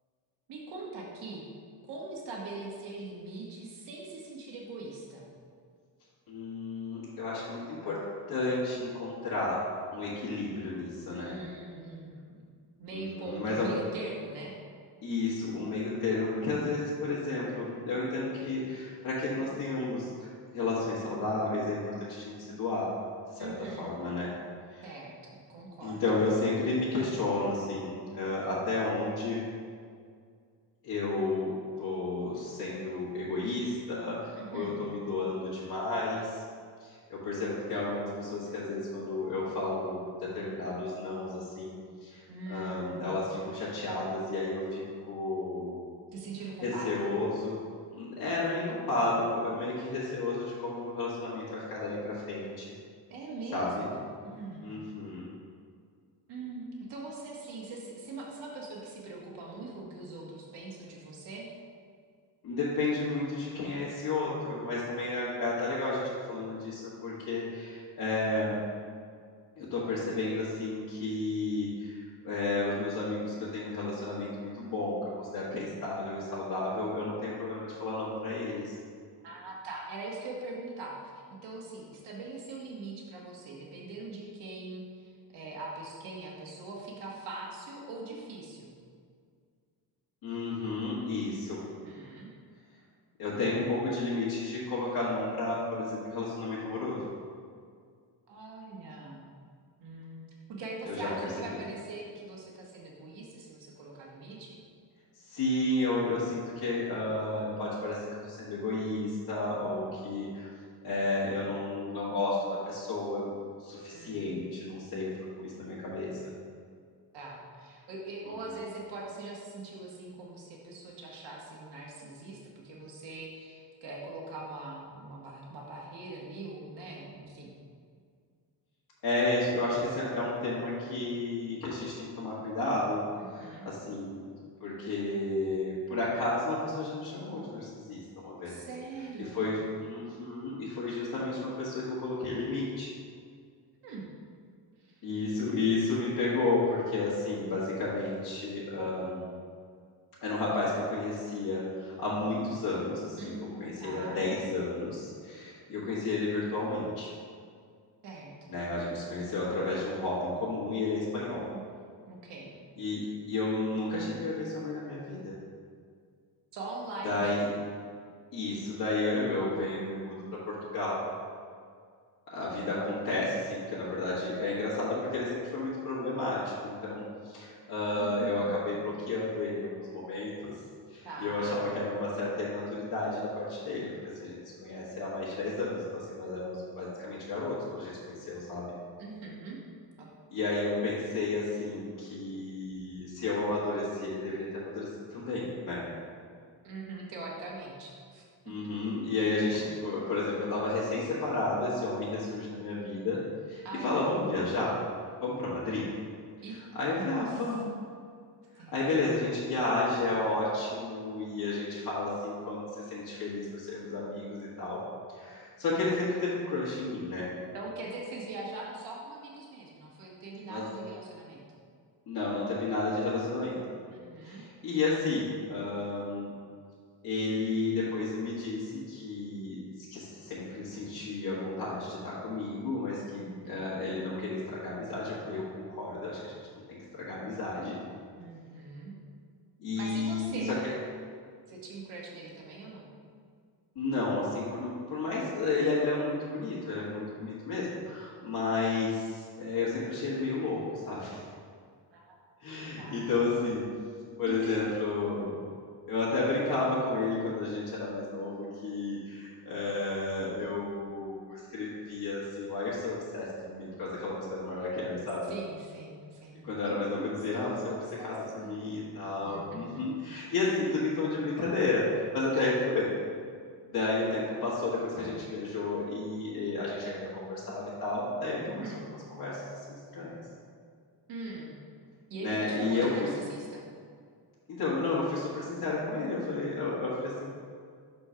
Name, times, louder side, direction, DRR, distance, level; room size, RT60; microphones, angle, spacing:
voice 1, 0.5-1.4 1.8-5.3 11.1-12.5 12.8-14.5 21.9-22.1 23.4-23.9 24.8-26.0 34.4-34.8 42.3-43.2 46.1-47.0 53.1-54.7 56.3-56.6 56.9-61.5 79.2-88.7 91.5-92.3 98.3-99.2 99.8-100.2 100.5-104.6 113.9-114.4 117.1-127.5 133.2-133.7 138.4-139.6 143.8-144.1 144.8-145.0 153.2-154.3 158.0-158.6 161.3-161.6 162.1-162.5 166.5-167.4 177.9-178.8 181.0-181.6 189.0-189.6 190.0-190.1 190.4-190.5 196.6-198.2 203.6-204.1 206.4-206.6 207.0-207.2 208.6-208.8 217.5-221.4 223.8-224.4 233.3-233.7 238.1-239.0 239.8-240.5 241.5-242.9 251.9-252.2 252.8-253.3 254.3-254.7 265.3-268.1 268.4-268.8 269.2-269.9 272.3-272.4 278.4-278.9 281.1-281.5 282.1-283.7, right 3 dB, 85° right, -2 dB, 1.4 m, -42 dB
voice 2, 6.3-8.0 8.3-9.6 9.9-11.3 12.9-13.7 15.0-22.9 23.3-23.5 23.8-24.3 24.7-24.9 25.8-29.4 30.8-36.4 36.8-41.7 42.0-42.2 42.5-45.8 46.6-47.6 47.9-52.7 53.5-53.9 54.6-55.3 62.4-68.6 69.6-78.7 90.2-91.6 93.2-97.1 100.8-101.1 105.3-110.5 110.8-113.3 113.6-115.1 115.4-116.2 129.0-133.0 133.3-134.2 134.6-138.5 139.2-142.9 145.0-149.2 150.2-157.1 158.5-161.4 162.8-165.3 167.0-167.5 168.3-171.0 172.3-180.5 180.9-183.9 184.2-188.7 190.3-195.8 198.4-203.2 203.5-204.7 205.2-205.9 206.7-207.7 208.5-214.8 215.1-217.3 220.5-220.6 222.1-223.6 224.2-226.3 227.0-237.8 239.6-240.7 243.7-251.2 252.4-253.6 254.2-255.4 255.9-265.3 266.4-272.9 273.6-278.6 279.1-280.2 282.2-283.1 284.5-287.3, left 3 dB, 65° left, -8 dB, 1.7 m, -32 dB
6.3 x 4.4 x 5.6 m, 2.1 s
cardioid pair, 155°, 41 cm